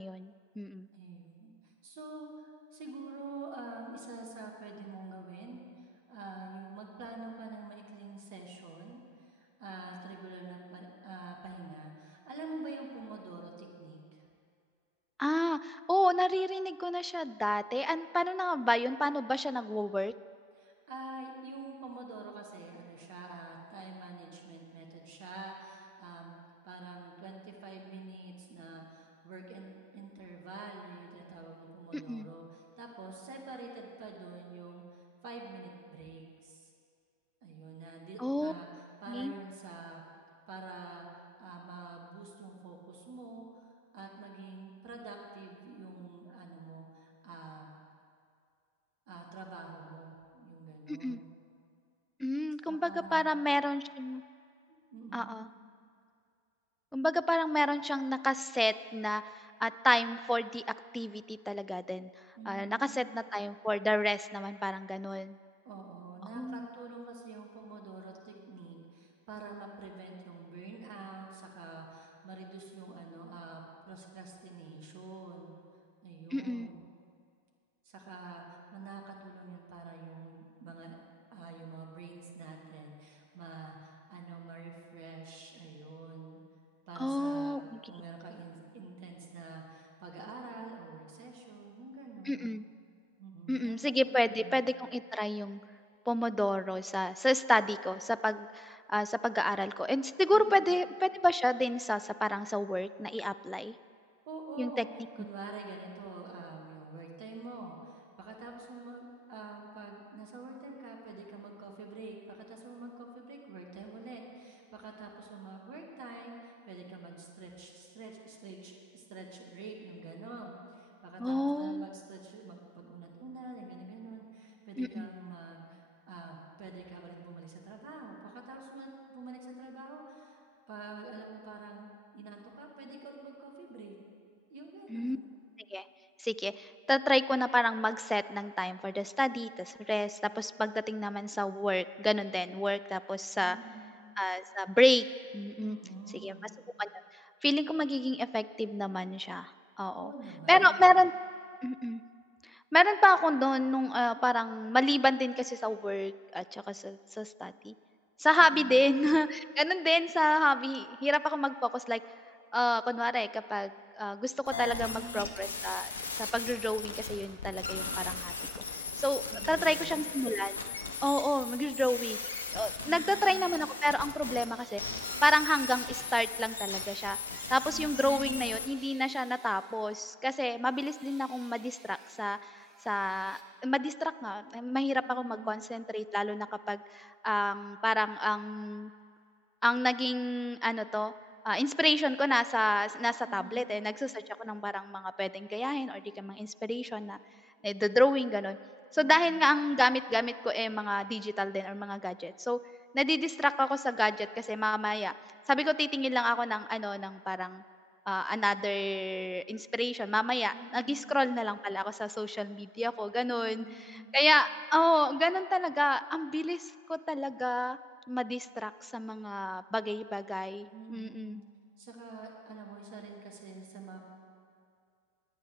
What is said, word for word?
Yun, mm. Ayun. So, siguro, um, isa sa puwede mong gawin, ah, yung magplano ka ng maikling session at regular na pa ah, pahinga. Alam mo ba yung Pomodoro Technique? Ah, oo naririnig ko na siya dati an paano na nga ba yun, paano ba siya nagwo-work? Ah, yung Pomodoro kasi ano siya, ah, time management method siya. Um, parang twenty five minutes na work in interval, yun yung tinatawag na Mm. Pomodoro. Tapos separated pa dun yung five minute breaks. Ayun na di ah, para Okey. yun sa para, ah, ma-boost yung focus mo at maging productive yung ano mo, ah ah, trabaho mo, yung Mm. gano'n. Hmm, Tsaka kumbaga parang meron siyang oo. Mm. Kumbaga parang meron siyang naka-set na, ah, time for the activity talaga din. Ah, Mm. naka-set na time for the rest naman parang gano'n. Oo, Oh. nakakatulong kasi yung Pomodoro Technique para ma-prevent yung burnout saka ma-reduce yung ano, ah, procrastination, Mm. ayun. Saka ma nakakatulong yun para yung mga, ah, yung mga brains natin ma-ano, ma-refresh, ayun. Para sa Oh, kung okey. meron kang in intense na pag-aaral or session, yung gano'n. Mm. Mm, Mm, sige puwede, nakakatulong. puwede kong i-try yung Pomodoro sa sa study ko sa pag, ah, sa pag-aaral ko and siguro Mm. puwede puwede ba siya din sa sa parang sa work na i-apply? Yung Oo, technique mo? kunwari ganito, um, yung work time mo, pagkatapos mo mag um, 'pag nasa work time ka puwede kang mag-coffee break, pagkatapos mo mag-coffee break, work time ulit. Pagkatapos mo mag-work time, puwede kang mag-stretch-stretch, stretch stretch break, yung gano'n. Pagkatapos mo Oh. mag-stretch, mag mag-unat-unat, yung gano'n, gano'n, puwede Mm. kang mag ah, puwede ka ulit bumalik sa trabaho. Pagkatapos mo bumalik sa trabaho, 'pag alam mo parang inaantok ka, puwede ka ulit mag-coffee break, yung Hmm, gano'n. sige, sige ta-try ko na parang mag-set ng time for the study ta's rest, tapos pagdating naman sa work gano'n din, work tapos sa, Mm. ah, sa break, mm. Sige Mm. masubukan yun. Feeling ko magiging effective naman siya, oo. Oo Pero naman. meron mm. Meron pa ako dun nung, ah, parang maliban din kasi sa work at saka sa sa study, sa hobby Mm. din, gano'n din sa hobby hirap ako mag-focus like, ah, kunwari kapag, ah, gusto ko talagang mag-progress sa sa pagdo-drawing kasi yun talaga yung parang hobby ko. So ta-try ko siyang Nagdo-drawing. simulan, oo magdo-drawing. O nagta-try naman ako pero ang problema kasi parang hanggang start lang talaga siya. Tapos yung drawing na yun hindi na siya natapos kasi mabilis din akong ma-distract sa sa ma-distract nga, mahirap akong Mm. mag-concentrate lalo na kapag ang parang ang ang naging ano 'to, ah, inspiration ko nasa nasa tablet, Mm. eh, nagse-search ako ng parang mga puwedeng gayahin or di kaya mga inspiration na nagdo-drawing gano'n. So dahil Mm. nga ang gamit-gamit ko, eh, mga digital din or mga gadget, so nadi-distract ako sa gadget kasi mamaya sabi ko titingin lang ako ng ano, ng parang, ah, another inspiration, mamaya Mm. nag-i-scroll na lang pala ako sa social media ko, gano'n. Hmm. Kaya oo, gano'n talaga ang bilis ko talaga ma-distract sa mga bagay-bagay, Mm. mm. Saka alam mo isa rin kasi sa mga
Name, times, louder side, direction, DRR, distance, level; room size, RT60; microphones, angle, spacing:
voice 1, 0.0-0.9 15.2-20.1 31.9-32.3 38.2-38.5 39.1-39.3 50.9-51.2 52.2-54.2 55.1-55.5 56.9-59.2 59.6-60.6 60.9-62.1 62.5-65.4 66.3-66.7 76.3-76.7 87.0-87.8 92.3-92.6 93.5-95.6 96.1-103.7 104.6-104.7 121.2-121.9 124.8-125.1 134.9-135.2 135.7-135.8 136.2-143.6 144.2-145.1 145.3-145.8 146.2-146.3 146.8-146.9 147.4-149.5 149.8-150.1 150.5-151.1 151.6-152.0 152.7-157.7 158.2-162.0 162.5-163.7 164.0-165.9 166.3-168.3 169.0-170.6 171.0-172.2 172.5-174.8 175.2-177.2 177.5-188.9 189.6-191.1 191.4-197.2 197.6-198.6 198.9-202.6 202.9-205.1 205.5-207.6 208.1-213.6 214.1-216.6 216.9-217.8 218.1-221.4, left 1 dB, ahead, 13 dB, 0.3 m, -30 dB
voice 2, 0.9-14.2 20.5-26.3 26.6-36.7 37.4-40.0 40.5-47.7 49.1-51.3 52.6-53.2 54.9-55.5 62.3-63.1 65.7-75.5 76.0-76.8 77.8-81.0 81.3-86.4 86.9-87.6 87.9-92.5 93.2-94.6 100.3-100.8 104.3-109.0 109.3-134.0 134.5-135.2 143.4-144.0 145.6-146.4 149.9-150.9 158.4-158.8 164.5-165.3 169.3-170.1 172.8-173.4 177.7-178.5 185.0-185.6 193.2-193.7 197.6-197.7 198.9-199.5 210.5-211.2 213.3-214.2 220.7-221.4 221.8-224.0, right 3 dB, 50° right, 2 dB, 1.9 m, -47 dB
sound 1, 164.5-174.5 174.8-178.7, left 4 dB, 75° left, 0.7 m, -38 dB
sound 2, 174.3-180.3 180.6-183.4, right 4 dB, 25° right, 1.2 m, -57 dB
20.5 x 9.1 x 3.4 m, 2.2 s
figure-of-eight pair, 90°, 0 cm